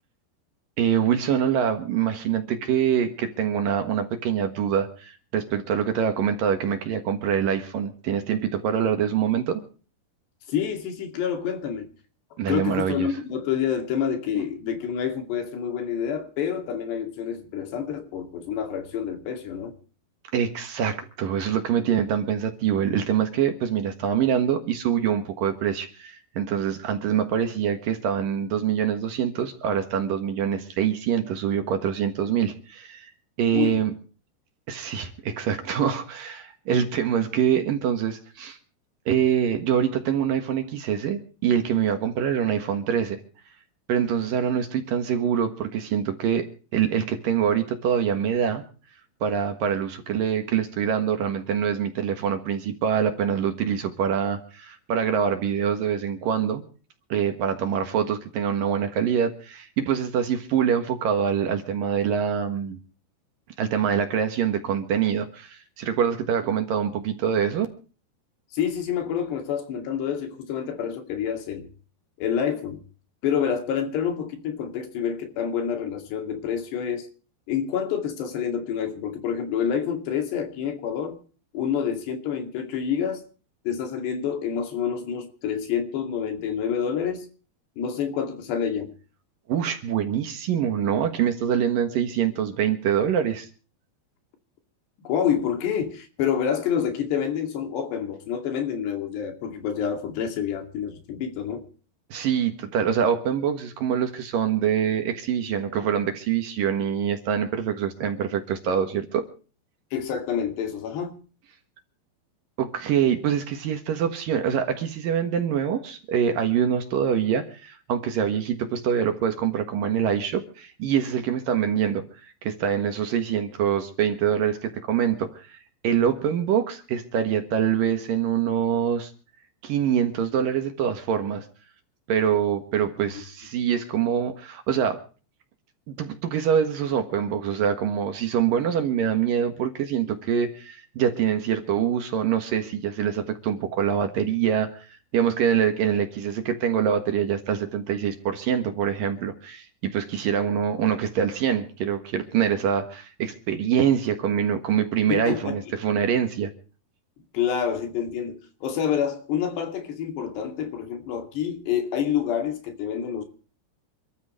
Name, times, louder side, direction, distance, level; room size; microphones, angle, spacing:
voice 1, 0.8-9.6 12.4-13.1 14.3-14.4 20.3-33.1 33.4-33.9 34.7-38.6 39.1-43.2 43.9-46.5 46.7-48.6 49.2-56.6 57.1-62.8 63.6-67.7 89.5-93.5 102.1-109.2 112.6-122.0 122.4-125.6 125.8-129.1 129.6-131.5 132.1-135.0 135.9-144.9 145.1-156.5, right 8 dB, 65° right, 2.8 m, -25 dB
voice 2, 10.5-11.9 12.5-19.7 33.5-33.8 68.5-71.7 72.2-72.8 73.2-77.1 77.5-81.2 81.5-83.2 83.7-87.3 87.8-88.9 95.0-101.7 109.9-111.2 133.1-133.2 155.1-155.6 157.3-163.3, left 8 dB, 75° left, 4.5 m, -28 dB
27.0 x 13.5 x 3.2 m
omnidirectional pair, 5.0 m